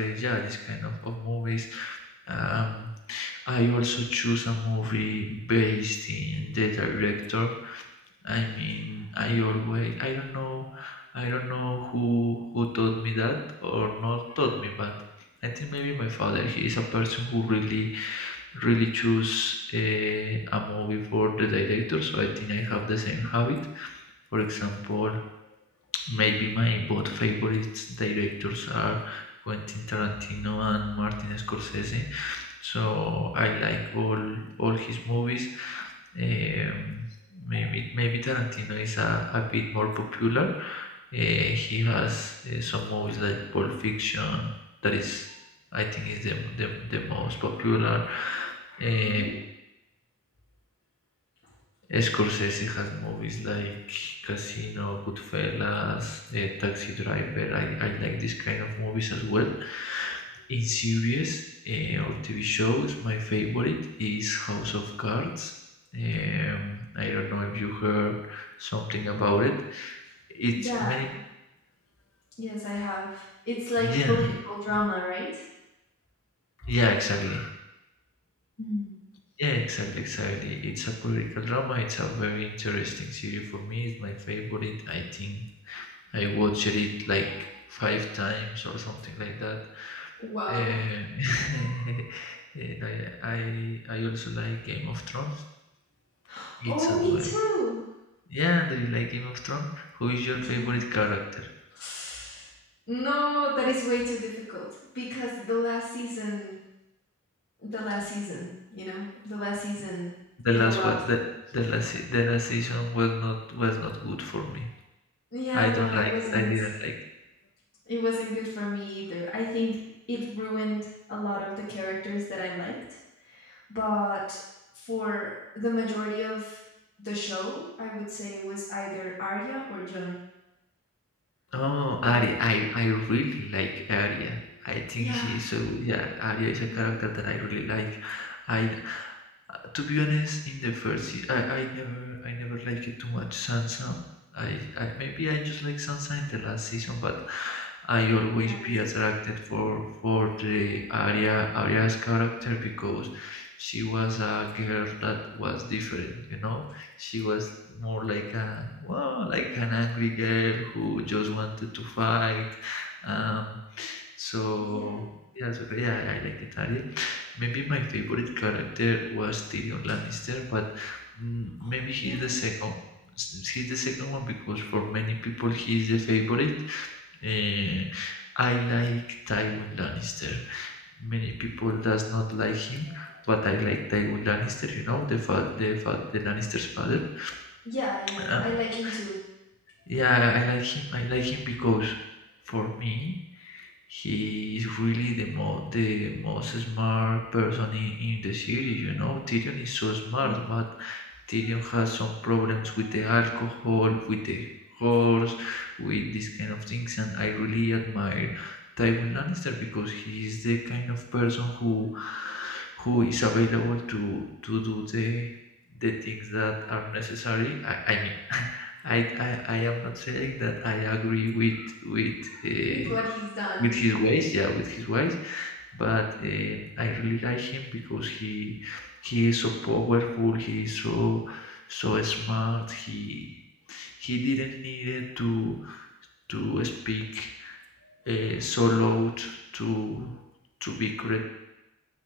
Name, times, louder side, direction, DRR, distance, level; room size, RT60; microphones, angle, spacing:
voice 1, 0.0-2.0 2.3-7.9 8.2-14.9 15.4-24.0 24.3-25.2 26.1-44.5 44.8-45.3 45.7-49.2 51.9-60.2 60.5-65.5 65.9-70.0 70.3-71.1 73.8-74.3 76.7-77.5 79.4-85.9 86.1-90.1 90.5-95.4 96.6-97.3 98.3-101.5 101.8-102.0 110.4-111.2 111.5-114.7 115.5-116.9 131.5-139.1 139.5-144.0 144.3-165.0 165.3-172.7 173.2-176.9 177.2-180.7 181.0-187.4 188.2-188.4 188.8-189.0 189.9-192.0 192.5-204.5 204.7-215.4 215.8-223.2 223.6-233.3 233.7-235.9 236.3-240.2 240.6-241.2, left 2 dB, 80° left, 4 dB, 1.0 m, -29 dB
voice 2, 68.9-69.3 70.6-71.2 72.4-75.4 76.6-76.7 78.6-79.0 90.2-91.0 96.3-97.9 100.3-100.8 101.8-102.5 102.9-106.6 107.6-110.2 110.5-110.9 115.3-116.5 117.9-119.8 120.1-122.8 123.3-124.4 124.7-126.6 127.0-130.2 132.0-132.1 135.0-135.5 136.7-137.0 148.3-148.7 164.6-165.1 171.6-171.7 172.0-172.4 187.7-189.3 200.2-200.4 222.7-223.7 226.2-226.3, left 1 dB, 55° left, -8 dB, 1.8 m, -31 dB
9.4 x 6.1 x 3.5 m, 0.91 s
head